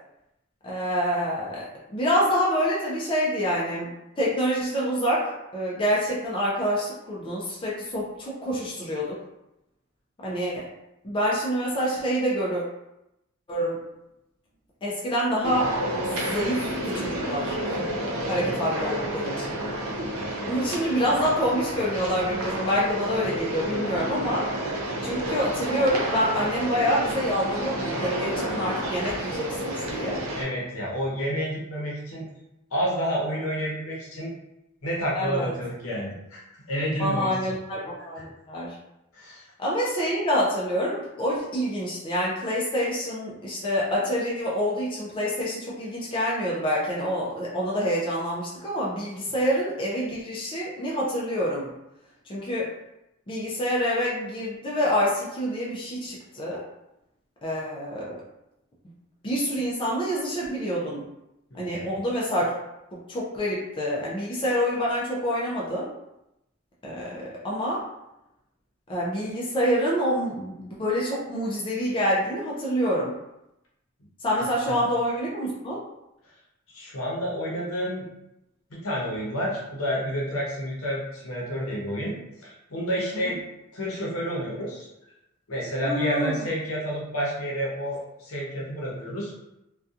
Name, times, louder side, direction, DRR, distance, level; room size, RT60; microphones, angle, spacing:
voice 1, 0.6-1.6 1.9-3.9 4.2-9.2 10.2-10.7 11.0-12.6 13.5-13.8 14.8-15.7 16.0-17.9 18.3-19.5 20.4-24.5 25.0-30.2 35.1-35.5 37.0-38.8 39.6-51.6 52.3-52.7 53.3-56.6 57.4-58.2 59.2-61.0 61.5-62.5 63.1-65.9 66.8-67.8 68.9-73.1 74.2-75.8 83.2-83.3 85.8-86.3, equal, 25° left, -5 dB, 0.4 m, -27 dB
sound 1, 15.4-30.4, right 1 dB, 70° right, 0.5 m, -30 dB
voice 2, 18.1-18.5 30.4-32.3 32.7-34.3 34.8-36.4 36.7-37.5 39.1-39.4 61.5-61.9 74.7-74.8 76.7-78.0 78.7-82.1 82.4-83.4 83.7-84.9 85.5-89.3, equal, 70° left, -4 dB, 0.8 m, -30 dB
2.6 x 2.2 x 2.4 m, 0.88 s
head